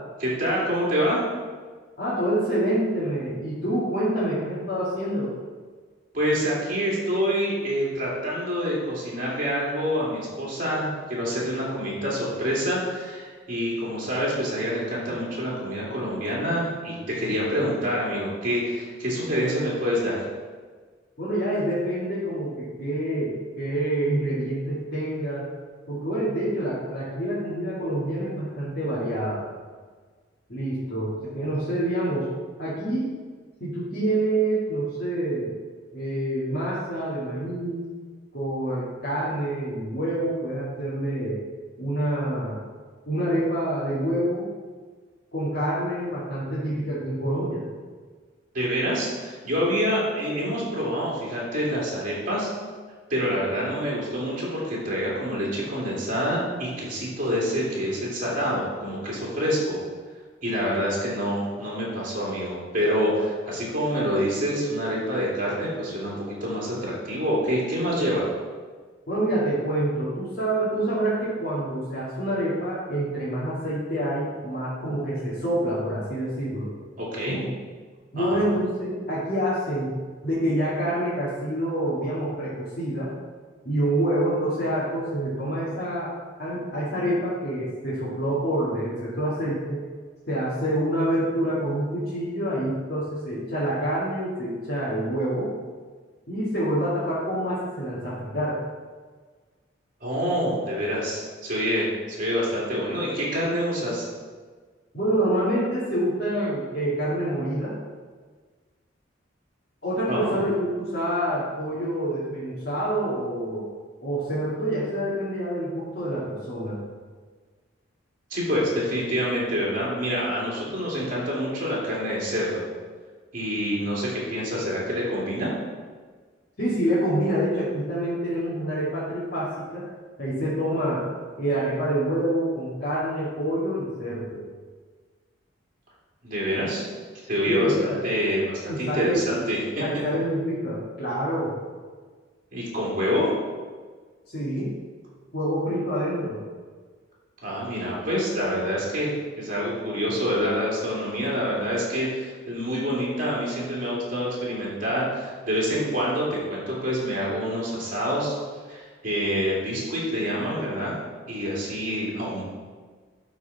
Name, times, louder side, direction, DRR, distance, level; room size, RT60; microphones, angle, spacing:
voice 1, 0.2-1.2 6.1-20.2 48.5-52.5 53.1-59.8 60.4-68.3 77.0-77.4 78.2-78.4 100.0-104.1 110.1-110.4 118.3-122.6 123.3-125.5 136.2-136.8 137.3-139.8 142.5-143.3 147.4-149.1 149.4-158.3 158.7-160.9 161.3-162.4, equal, 45° right, -5 dB, 2.7 m, -27 dB
voice 2, 2.0-5.3 21.2-25.5 25.9-29.5 30.5-32.2 32.6-33.1 33.6-35.5 35.9-37.9 38.3-41.4 41.8-42.6 43.1-44.4 45.3-47.6 69.1-76.7 77.3-77.4 78.1-79.9 80.2-83.1 83.6-86.1 86.4-89.8 90.3-95.5 96.3-98.6 104.9-107.7 109.8-113.7 114.0-116.8 126.6-129.8 130.2-131.0 131.4-134.4 137.5-138.0 138.7-139.3 139.8-141.5 144.3-144.7 145.3-146.4, right 1 dB, 55° left, -11 dB, 2.2 m, -27 dB
11.5 x 4.7 x 4.1 m, 1.5 s
head